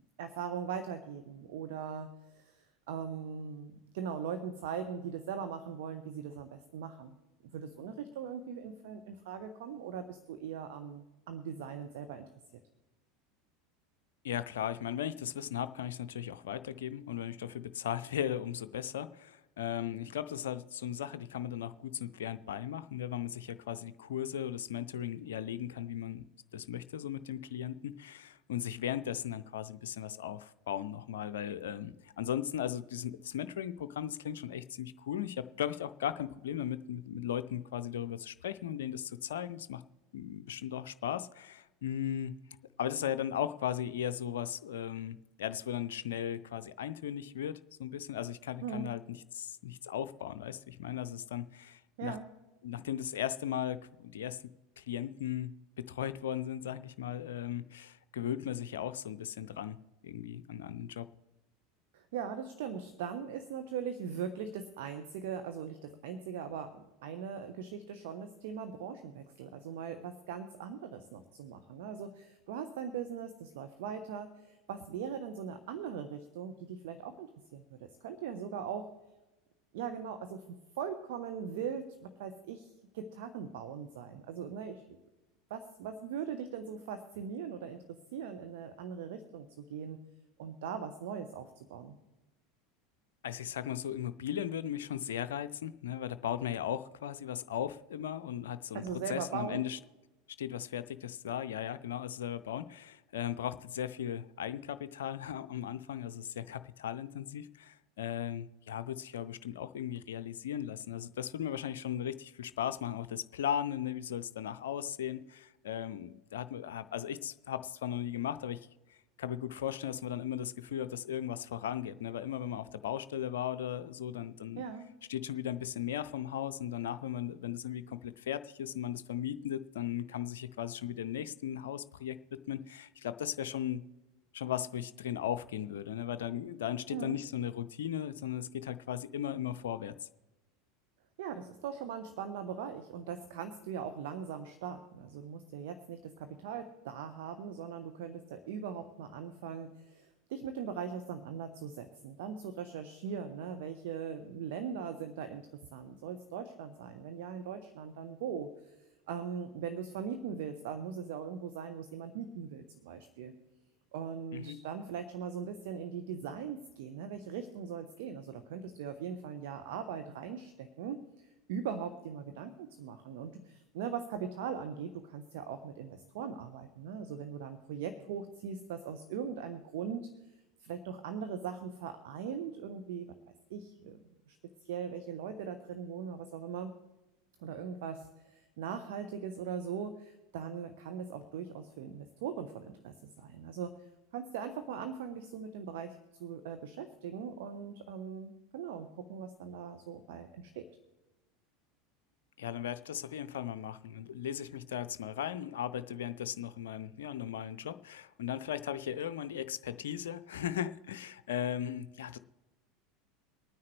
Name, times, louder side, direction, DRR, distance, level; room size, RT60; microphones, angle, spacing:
voice 1, 0.2-2.1 2.3-7.1 7.5-12.3 48.6-48.9 52.0-52.3 61.9-78.9 79.7-85.0 85.5-90.0 90.4-92.0 98.7-99.6 124.6-124.9 136.9-137.2 141.2-155.4 155.7-163.3 163.9-180.0 180.6-183.1 183.5-184.4 184.6-186.7 187.4-200.7, right 7 dB, 65° right, 9 dB, 1.0 m, -40 dB
voice 2, 14.2-26.2 26.5-39.8 40.1-42.4 42.8-49.0 49.3-52.1 52.6-55.5 55.8-59.8 60.0-61.1 93.2-99.8 100.4-118.6 118.9-124.6 125.1-133.8 134.3-139.9 164.3-164.6 202.4-212.2, left 10 dB, 70° left, 13 dB, 0.5 m, -37 dB
23.5 x 9.4 x 3.3 m, 1.0 s
figure-of-eight pair, 80°, 0 cm